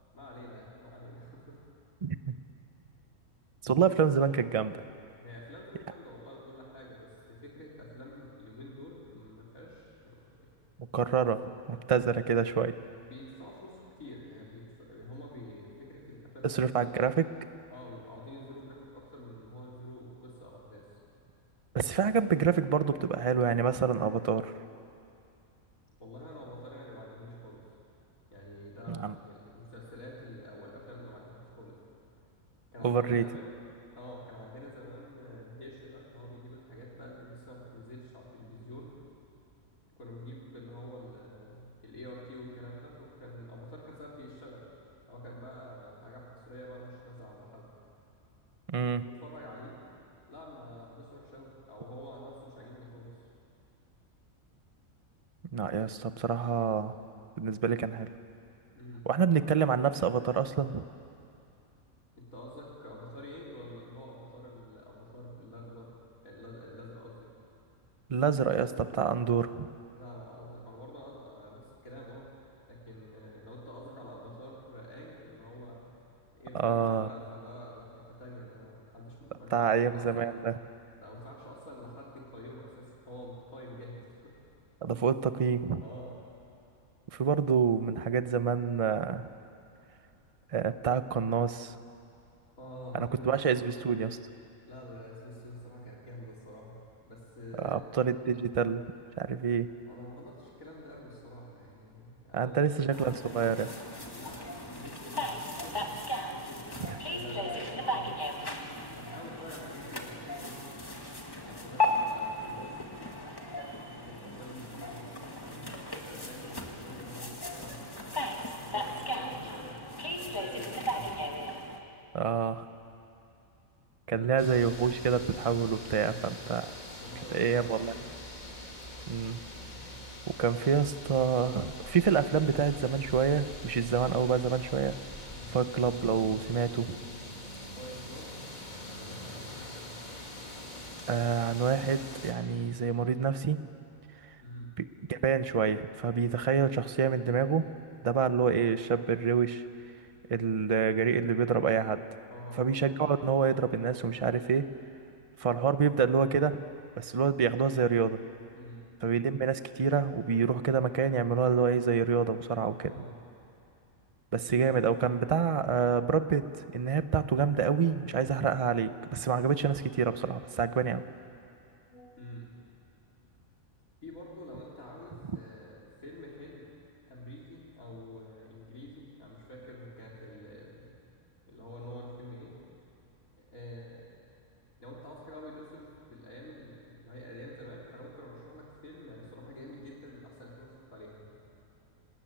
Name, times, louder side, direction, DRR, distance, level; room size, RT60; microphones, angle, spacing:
voice 1, 0.1-1.6 5.2-10.5 13.0-17.1 17.7-20.9 26.0-27.7 28.3-31.8 32.7-33.5 34.0-38.9 40.0-44.6 45.1-47.7 49.0-49.8 50.3-53.2 58.7-59.1 62.2-65.9 66.2-67.3 70.0-72.4 72.7-75.8 76.3-79.7 79.9-80.3 81.0-84.3 85.8-86.1 92.6-93.9 94.7-97.8 99.9-102.6 102.9-103.0 104.1-105.9 106.3-106.7 107.1-108.5 108.9-110.6 111.4-112.8 113.9-118.2 118.5-119.9 120.1-121.4 124.1-124.3 125.9-126.4 127.0-128.1 135.3-135.6 137.8-138.4 138.9-139.7 144.4-144.7 152.3-152.6 158.6-158.9 162.9-163.2 164.5-164.7 171.9-172.5 174.0-176.6 177.1-181.0 181.4-182.6 183.4-184.1 184.8-185.8 186.1-191.2, equal, 75° left, -4 dB, 4.0 m, -47 dB
voice 2, 2.0-2.4 3.6-4.7 10.9-12.7 16.4-17.3 21.7-24.5 28.9-29.1 32.8-33.3 48.7-49.1 55.5-57.0 57.4-58.1 59.1-60.9 68.1-69.7 76.5-77.1 79.5-80.5 84.8-85.8 87.1-89.3 90.5-91.7 92.9-94.2 97.6-98.8 99.2-99.7 102.3-103.7 106.8-106.9 122.1-122.7 124.1-126.7 127.3-127.9 129.1-129.4 130.3-134.9 135.5-137.0 141.1-143.7 145.1-147.7 148.0-149.6 150.3-152.0 152.6-154.7 155.4-156.6 157.0-158.2 159.0-162.9 164.3-166.4 166.7-171.0, right 6 dB, 35° right, 12 dB, 0.5 m, -27 dB
sound 1, 102.9-121.8, left 1 dB, 15° left, 1.7 m, -36 dB
sound 2, 124.4-142.3, left 1 dB, 30° left, 2.4 m, -44 dB
26.5 x 19.5 x 8.9 m, 2.7 s
omnidirectional pair, 1.5 m